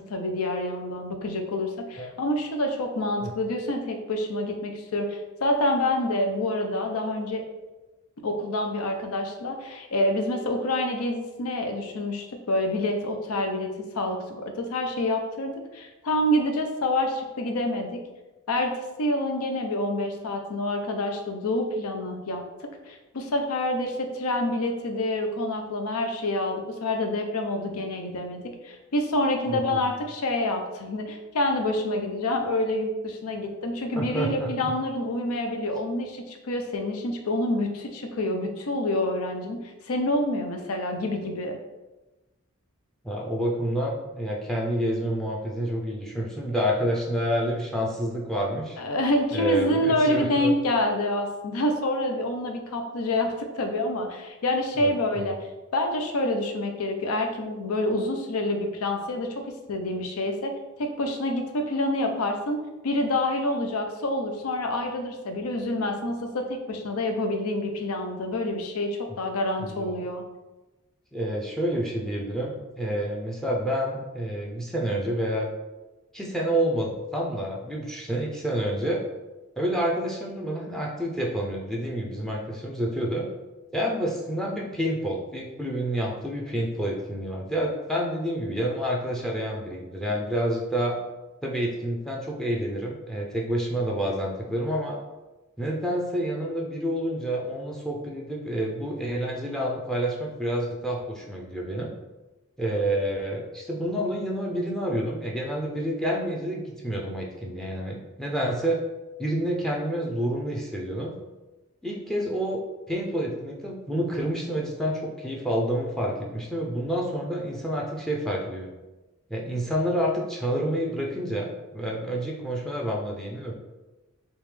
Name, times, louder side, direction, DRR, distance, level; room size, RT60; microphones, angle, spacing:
voice 1, 0.0-7.4 8.2-18.0 18.5-18.7 19.0-22.4 22.9-41.6 48.8-55.4 55.7-60.5 60.8-70.2, left 1 dB, 85° left, 4 dB, 0.6 m, -27 dB
voice 2, 29.5-29.8 34.0-34.7 43.0-48.8 49.3-50.5 54.8-54.9 69.6-70.0 71.1-75.5 76.1-79.0 79.6-83.3 83.7-91.0 91.4-95.0 95.6-101.9 102.6-108.8 109.2-111.1 111.8-118.7 119.3-123.5, equal, ahead, -2 dB, 0.4 m, -28 dB
3.4 x 3.0 x 3.3 m, 1.1 s
head